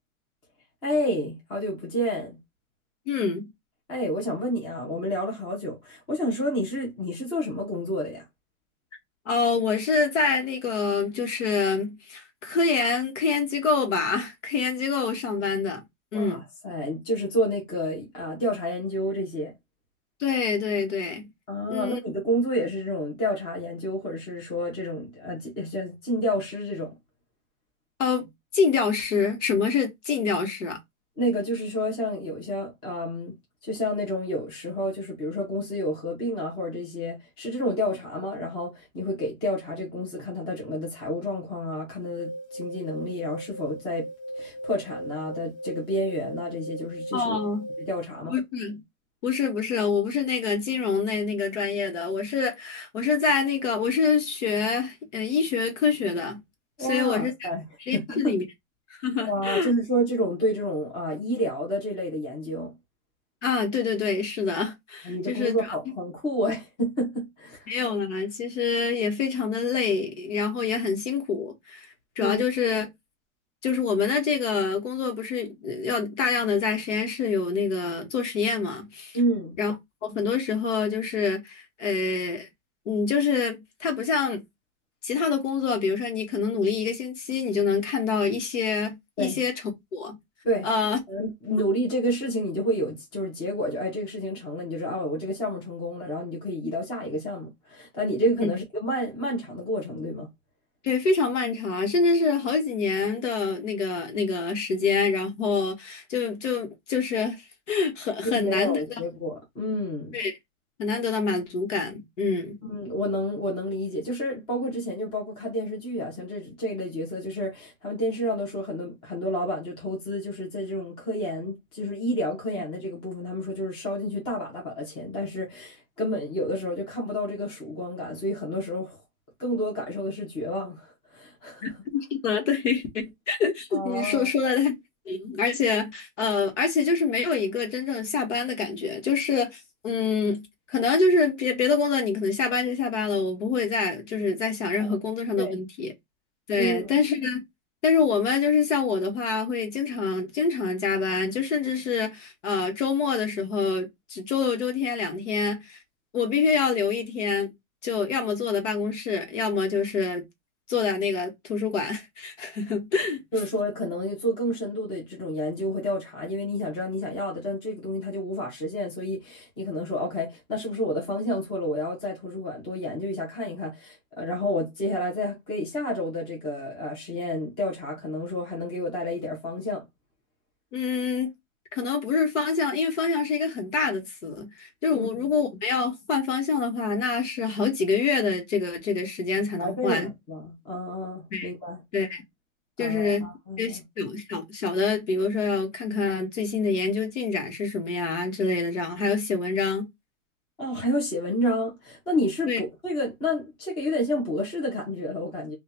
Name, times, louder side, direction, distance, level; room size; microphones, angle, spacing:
voice 1, 0.8-2.3 3.9-8.2 16.1-19.5 21.5-26.9 31.2-33.3 33.6-44.0 44.4-47.4 47.8-48.3 56.8-57.6 57.9-58.3 59.2-62.7 65.0-67.7 72.2-72.8 79.1-79.5 89.2-89.4 90.4-90.7 91.1-100.3 108.3-110.1 112.6-129.0 129.4-131.7 133.7-134.3 144.9-145.0 145.4-145.6 146.6-146.9 163.3-179.8 184.9-185.3 189.6-191.8 192.8-193.8 200.6-205.5, equal, 10° left, 0.9 m, -29 dB
voice 2, 3.1-3.5 9.3-15.8 16.1-16.4 20.2-21.3 21.7-22.0 28.0-28.3 28.5-30.8 47.1-47.6 48.3-48.8 49.2-56.4 56.9-57.5 57.9-58.4 59.0-59.7 63.4-65.6 67.7-71.9 72.2-72.9 73.6-79.2 79.6-79.7 80.0-82.5 82.9-84.4 85.0-89.5 89.9-90.2 90.6-91.0 98.4-98.5 100.8-107.4 107.7-108.8 110.1-110.4 110.8-112.6 131.6-134.8 135.0-140.4 140.7-145.9 146.5-147.4 147.8-155.8 156.1-157.5 157.8-160.2 160.7-163.2 180.7-181.3 181.7-190.1 191.3-191.5 191.9-192.2 192.8-193.3 193.6-199.9 202.5-202.6, left 5 dB, 60° left, 1.3 m, -26 dB
sound 1, 42.0-48.0, right 1 dB, 75° left, 1.2 m, -37 dB
3.6 x 2.4 x 2.8 m
hypercardioid pair, 170°, 42 cm